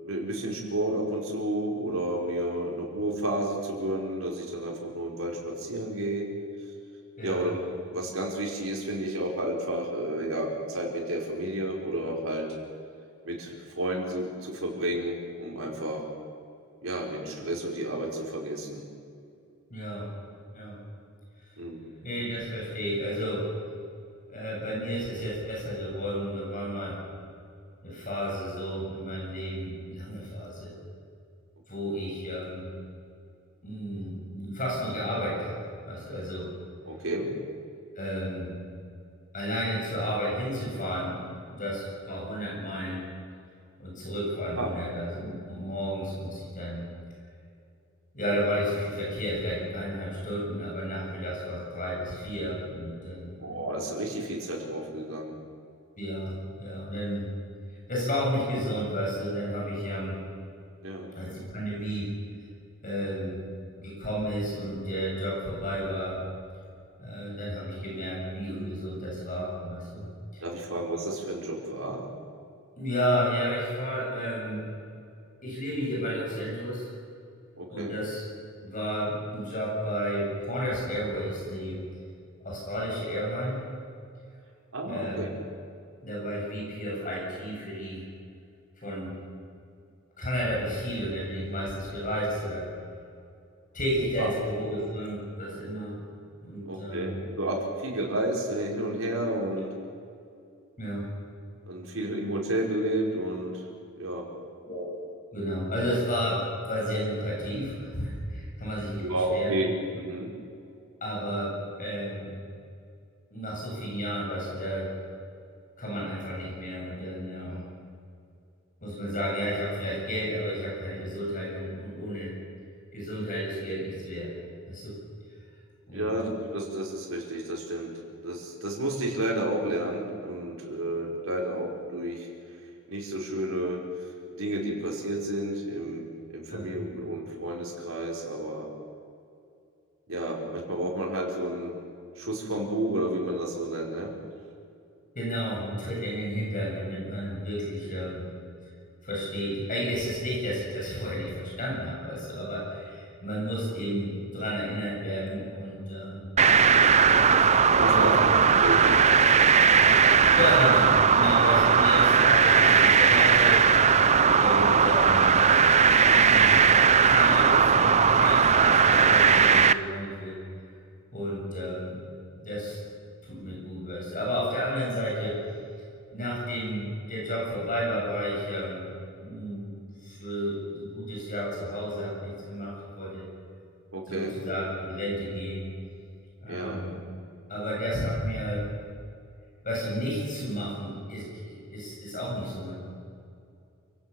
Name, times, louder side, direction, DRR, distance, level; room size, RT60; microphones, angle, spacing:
voice 1, 0.0-6.2 7.2-7.6 7.9-12.5 13.2-16.0 16.8-18.8 21.6-21.8 36.9-37.3 44.6-44.7 53.4-55.3 60.8-61.2 70.4-72.0 77.6-78.0 84.7-85.3 94.2-94.3 96.7-99.7 101.7-103.6 104.0-104.2 109.0-110.3 125.9-127.9 128.2-132.3 132.9-133.8 134.3-136.1 136.3-138.7 140.1-141.7 142.2-144.1 156.8-157.2 157.7-159.0 164.6-164.8 183.9-184.3 186.5-186.8, right 1 dB, 80° right, -1 dB, 4.9 m, -31 dB
voice 2, 19.7-20.1 20.5-20.8 22.0-23.5 24.3-27.0 27.8-30.7 31.7-32.7 33.6-35.6 35.9-36.5 38.0-38.5 39.3-41.2 41.5-43.0 43.8-46.8 48.1-53.3 56.0-57.3 57.9-60.2 61.1-62.1 62.8-63.4 63.8-66.2 67.0-70.1 72.8-74.6 75.4-76.9 77.7-78.2 78.6-81.8 82.4-83.6 84.9-85.3 86.0-88.0 88.8-89.2 90.2-92.7 93.7-96.0 96.4-97.1 100.8-101.0 104.7-104.9 105.3-109.5 111.0-111.5 111.8-112.3 113.3-114.9 115.8-117.6 118.8-122.3 122.9-124.3 124.7-125.0 125.9-126.1 136.5-136.6 145.1-148.2 149.0-156.3 157.9-158.2 160.3-163.6 164.3-165.3 166.1-166.5 167.0-170.4 171.1-171.9 172.4-172.8 173.3-175.5 176.1-178.8 179.2-179.8 180.0-183.2 184.1-185.7 186.4-187.0 187.5-188.7 189.6-192.7, equal, 40° left, -4 dB, 7.9 m, -32 dB
sound 1, 156.4-169.7, right 6 dB, 35° right, 0.6 m, -18 dB
28.5 x 17.0 x 7.1 m, 2.4 s
head